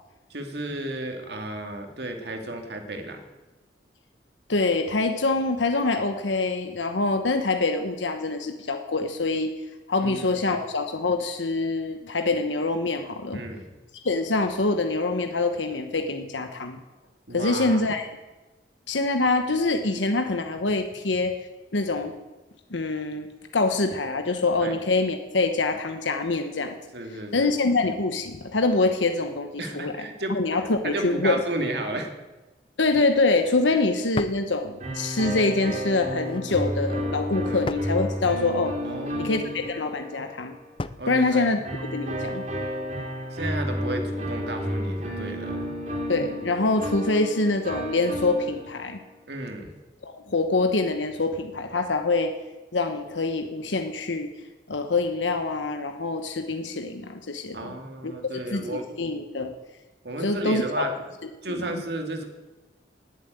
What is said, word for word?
就是呃，对，台中、台北啦。对，台中台中还 OK，然后但是台北的物价真的是比较贵，所以好比说像我嗯小时候吃台北的牛肉面好了，嗯，基本上所有的牛肉面它都可以免费给你加汤，可是现哇，在现在它就是以前它可能还会贴那种嗯告示牌啊，就说哦你可对，以免费加汤加面这样子，是是但是现在你不行了，它都不会贴这种东西出来，是，就然后你要特别他就不告去问。诉你好了。对对对，除非你是那种吃这一间吃了很久的老顾客，你才会知道说哦，你可以特别跟老板加汤，不哦，然他现在都不会跟你讲。现在他都不会主动告诉你就对了。对，然后除非是那种连锁品牌，嗯，火锅店的连锁品牌，它才会让你可以无限去呃喝饮料啊，然后吃冰淇淋啊这些的。如啊，果是自对，己经我营的，我们这就都是里的话，靠本事经就算营。是这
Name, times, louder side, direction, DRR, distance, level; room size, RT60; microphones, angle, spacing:
voice 1, 0.3-3.2 10.0-10.4 13.3-13.6 17.3-17.8 24.6-24.8 26.9-27.5 29.6-30.4 30.8-32.1 33.7-33.8 37.5-37.6 38.8-39.7 41.0-41.6 43.3-45.7 49.3-49.7 57.5-59.0 60.0-60.9 61.4-62.2, right 2 dB, 65° right, 4 dB, 2.2 m, -33 dB
voice 2, 4.5-9.5 9.9-13.4 14.0-16.8 17.3-18.1 18.9-21.4 21.7-22.1 22.7-26.8 27.3-30.0 30.3-31.4 32.8-38.8 39.2-39.4 39.7-40.5 41.1-42.4 46.1-49.0 50.0-52.3 52.7-54.3 54.7-57.7 58.0-58.1 58.5-59.5 60.2-60.9 61.5-61.8, left 3 dB, 90° left, 6 dB, 1.1 m, -25 dB
sound 1, 32.8-33.2 34.1-34.5 36.0-36.5 37.7-38.0 39.4-39.8 40.8-41.1, left 2 dB, 30° left, 0.5 m, -35 dB
sound 2, 34.8-40.6 41.6-49.0, equal, 40° right, 3.2 m, -31 dB
18.5 x 7.6 x 9.1 m, 1.1 s
head